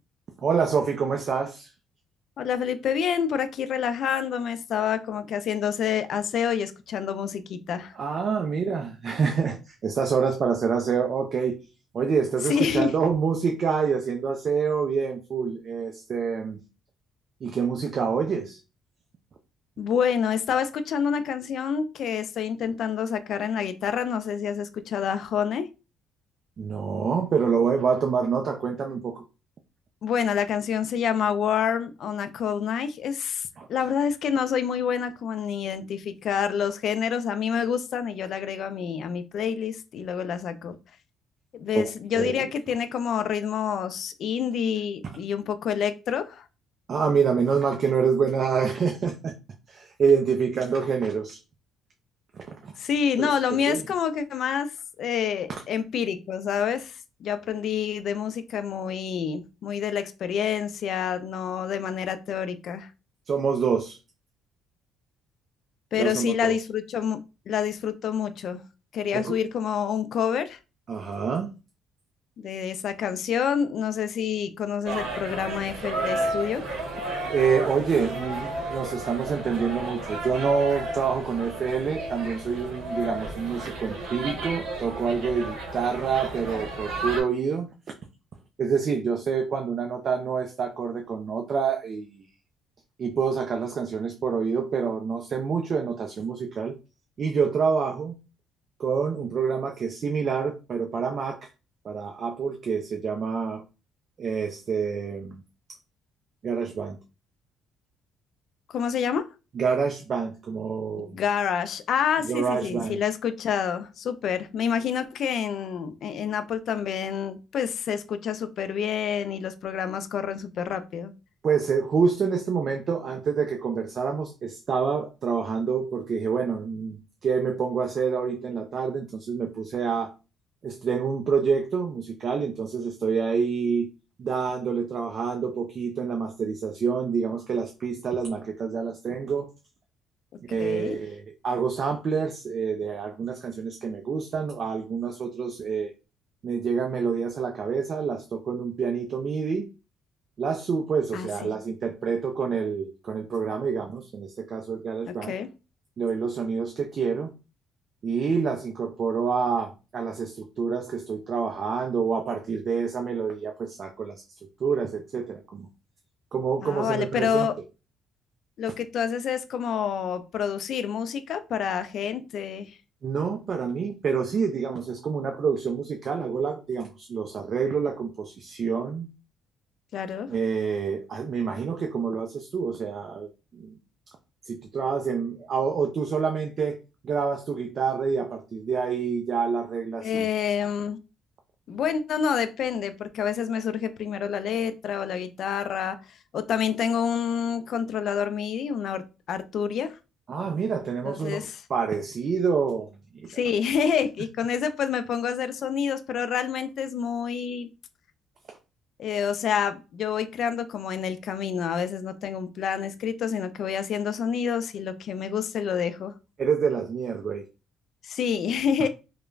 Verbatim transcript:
Hola Sofi, ¿cómo estás? Hola Felipe, bien, por aquí relajándome, estaba como que haciéndose aseo y escuchando musiquita. Ah, mira, estas horas para hacer aseo, ok. Oye, estás escuchando Sí, música y haciendo aseo, bien, full. Este, ¿y qué música oyes? bueno, estaba escuchando una canción que estoy intentando sacar en la guitarra, no sé si has escuchado a Jone. No, pero lo voy, voy a tomar nota, cuéntame un poco. Bueno, la canción se llama Warm on a Cold Night. Es, la verdad es que no soy muy buena como en identificar los géneros, a mí me gustan y yo la agrego a mi, a mi playlist y luego la saco. ¿Ves? Ok. Yo diría que tiene como ritmos indie y un poco electro. Ah, mira, menos mal que no eres buena identificando géneros. Sí, no, lo mío es Este, como que más eh, empírico, ¿sabes? Yo aprendí de música muy, muy de la experiencia, no de manera teórica, somos dos, ya pero sí somos la dos. disfruto, mu- la disfruto mucho. Quería Ecu- subir como un cover Ajá. de esa canción, no sé si conoces el programa F L Studio. Eh, oye, mm, nos estamos entendiendo mucho. Yo no trabajo con F L, también soy un, digamos, un músico empírico, toco algo de guitarra, pero por puro oído. Es decir, yo sé cuando una nota no está acorde con otra y, y puedo sacar las canciones por oído, pero no sé mucho de notación musical. Y yo trabajo con un programa que es similar, pero para Mac, para Apple, que se llama este, GarageBand. ¿Cómo se llama? GarageBand, como Garage. Ah, sí, sí, sí, sí, la he GarageBand. escuchado. Súper. Me imagino que en, en Apple también, pues, se escucha súper bien y los programas corren súper rápido. Pues eh, justo en este momento, antes de que conversáramos, estaba trabajando porque dije, bueno, mm, ¿qué me pongo a hacer ahorita en la tarde? Entonces me puse a, estoy en un proyecto musical, y entonces estoy ahí dándole, trabajando poquito en la masterización, digamos que las pistas, las maquetas ya las tengo. Ok. Eh, hago samplers eh, de algunas canciones que me gustan, a algunos otros eh, me llegan melodías a la cabeza, las toco en un pianito MIDI, las subo, pues, o Ah, sea, las sí. interpreto con el, con el programa, digamos, en este caso el GarageBand, Ok. le doy los sonidos que quiero y las incorporo a, a las estructuras que estoy trabajando o a partir de esa melodía, pues saco las estructuras, etcétera, como, como, como Ah, se me vale, pero presente. lo que tú haces es como producir música para gente. No, para mí, pero sí, digamos, es como una producción musical, hago la, digamos, los arreglos, la composición, Claro. eh, ah, me imagino que como lo haces tú, o sea, si tú trabajas en, o, o tú solamente grabas tu guitarra y a partir de ahí ya la arreglas y, Em, bueno, no, depende, porque a veces me surge primero la letra o la guitarra, o también tengo un controlador MIDI, una Ar- Arturia. ah, mira, tenemos uno Entonces, parecido, mira, sí, y con ese pues me pongo a hacer sonidos, pero realmente es muy, eh, o sea, yo voy creando como en el camino, a veces no tengo un plan escrito, sino que voy haciendo sonidos y lo que me guste lo dejo. eres de las mías, güey. Sí,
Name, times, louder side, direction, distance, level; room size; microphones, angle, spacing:
voice 1, 0.4-1.7 8.0-11.6 11.9-16.6 17.4-18.6 26.6-29.2 33.6-33.7 41.7-41.8 42.1-42.5 46.9-49.3 49.7-51.4 52.3-52.8 53.2-53.8 63.3-64.0 66.0-66.6 69.1-69.4 70.9-71.5 77.3-87.7 88.6-92.3 93.0-96.7 97.2-98.2 98.8-101.4 101.8-103.6 104.2-105.4 106.4-107.0 109.5-111.2 112.2-113.0 121.4-130.1 130.6-133.9 134.2-139.5 140.4-145.9 146.4-149.7 150.4-155.3 156.0-157.3 158.0-164.2 164.6-165.7 166.3-167.5 173.0-179.1 180.3-183.8 184.5-190.3 200.3-201.4 201.7-203.3 208.5-208.6 216.4-217.5, right 6 dB, 35° right, 0.3 m, -27 dB
voice 2, 2.4-7.9 12.5-12.9 19.8-25.7 30.0-40.7 41.5-46.4 52.8-54.7 55.0-62.9 65.9-67.2 67.5-68.6 68.9-70.6 72.4-76.6 108.7-109.3 111.0-121.1 140.6-141.0 151.1-151.5 155.1-155.5 166.6-167.5 168.6-172.7 179.9-180.3 190.0-191.0 191.7-196.0 196.3-199.0 199.3-200.0 201.0-201.6 203.3-207.7 209.0-216.1 218.0-218.9, left 7 dB, 50° left, 0.3 m, -28 dB
sound 1, 74.8-87.2, right 2 dB, 85° right, 0.8 m, -33 dB
3.1 x 2.1 x 2.3 m
cardioid pair, 165°, 0 cm